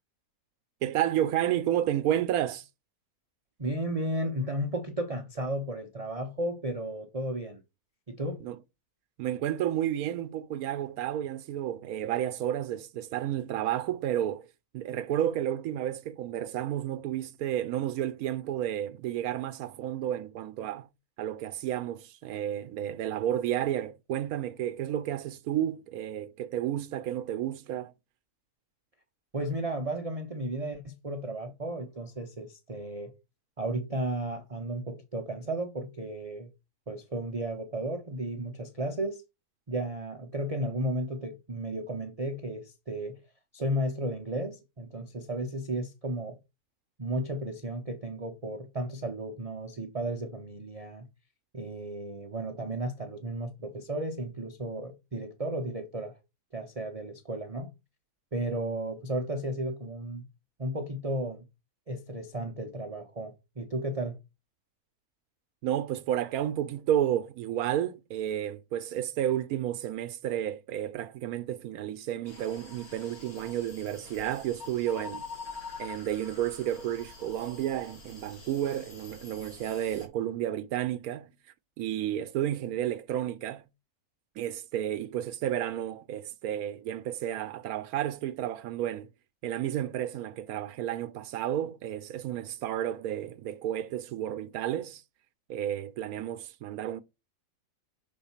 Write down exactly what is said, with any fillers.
¿Qué tal, Johanny? ¿Cómo te encuentras? Bien, bien, un poquito cansado por el trabajo, pero todo bien. ¿Y tú? No, me encuentro muy bien, un poco ya agotado, ya han sido eh, varias horas de, de estar en el trabajo, pero eh, recuerdo que la última vez que conversamos no tuviste, no nos dio el tiempo de, de llegar más a fondo en cuanto a, a lo que hacíamos eh, de, de labor diaria. Cuéntame qué, qué es lo que haces tú, eh, qué te gusta, qué no te gusta. Pues mira, básicamente mi vida es puro trabajo, entonces este, ahorita ando un poquito cansado porque pues fue un día agotador, di muchas clases. Ya creo que en algún momento te medio comenté que este, soy maestro de inglés, entonces a veces sí es como mucha presión que tengo por tantos alumnos y padres de familia, eh, bueno, también hasta los mismos profesores e incluso director o directora, ya sea de la escuela, ¿no? Pero pues ahorita sí ha sido como un, un poquito estresante el trabajo. ¿Y tú qué tal? No, pues por acá un poquito igual, eh, pues este último semestre eh, prácticamente finalicé mi, peun- mi penúltimo año de universidad. Yo estudio en, en the University of British Columbia, en, en Vancouver, en la, en la Universidad de la Columbia Británica, y estudio ingeniería electrónica. Este, y pues este verano este, ya empecé a, a trabajar, estoy trabajando en, en la misma empresa en la que trabajé el año pasado, es, es una startup de, de cohetes suborbitales. Eh, planeamos mandar un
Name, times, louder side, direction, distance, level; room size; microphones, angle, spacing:
voice 1, 0.8-2.7 8.4-8.6 9.2-14.5 14.7-20.9 21.2-27.9 65.6-75.3 75.8-81.3 81.8-83.7 84.4-89.1 89.4-95.0 95.5-97.0, right 11 dB, 80° right, 1.1 m, -31 dB
voice 2, 3.6-7.6 8.1-8.5 29.3-33.1 33.6-36.5 36.9-39.2 39.7-43.2 43.5-46.4 47.0-51.0 51.5-56.2 56.5-57.7 58.3-60.3 60.6-61.4 61.9-64.2, right 1 dB, 35° right, 0.6 m, -34 dB
sound 1, 72.3-80.1, left 4 dB, 70° left, 2.6 m, -46 dB
6.3 x 4.0 x 5.7 m
omnidirectional pair, 1.6 m